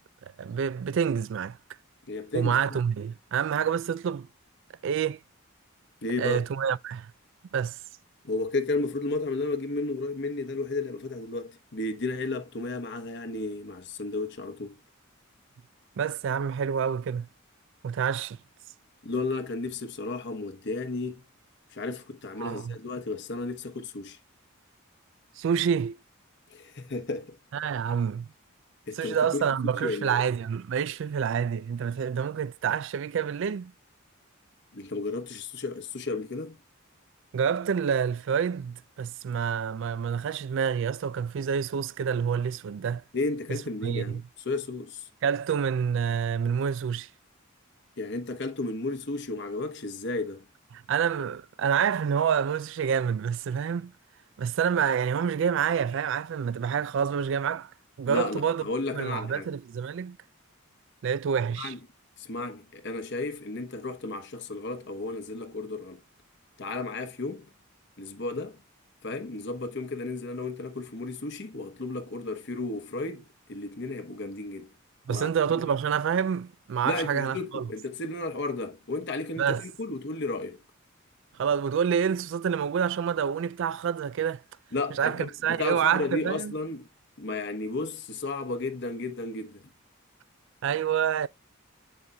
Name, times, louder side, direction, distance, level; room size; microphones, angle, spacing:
voice 1, 0.4-1.6 2.3-4.3 4.8-5.2 6.2-7.1 7.5-7.8 16.0-17.3 17.8-18.4 22.4-22.8 25.4-26.0 27.5-28.3 29.0-33.7 37.3-43.0 43.5-44.2 45.2-47.1 50.7-53.9 54.4-57.7 58.0-58.6 58.9-60.2 61.0-61.7 75.1-77.7 79.4-79.6 81.4-84.4 85.0-86.5 90.6-91.3, right 7 dB, 60° right, 0.3 m, -27 dB
voice 2, 2.1-2.8 6.0-6.4 8.2-14.8 19.0-21.2 21.7-24.2 26.5-27.4 28.9-29.5 29.7-30.2 34.7-36.6 43.1-45.1 48.0-50.4 58.1-59.5 61.6-61.8 62.2-66.0 66.6-67.5 68.0-68.6 69.0-74.7 75.1-75.3 75.6-75.7 76.8-80.6 84.7-86.9 87.2-89.6, left 3 dB, 55° left, 0.9 m, -33 dB
8.8 x 6.6 x 2.3 m
head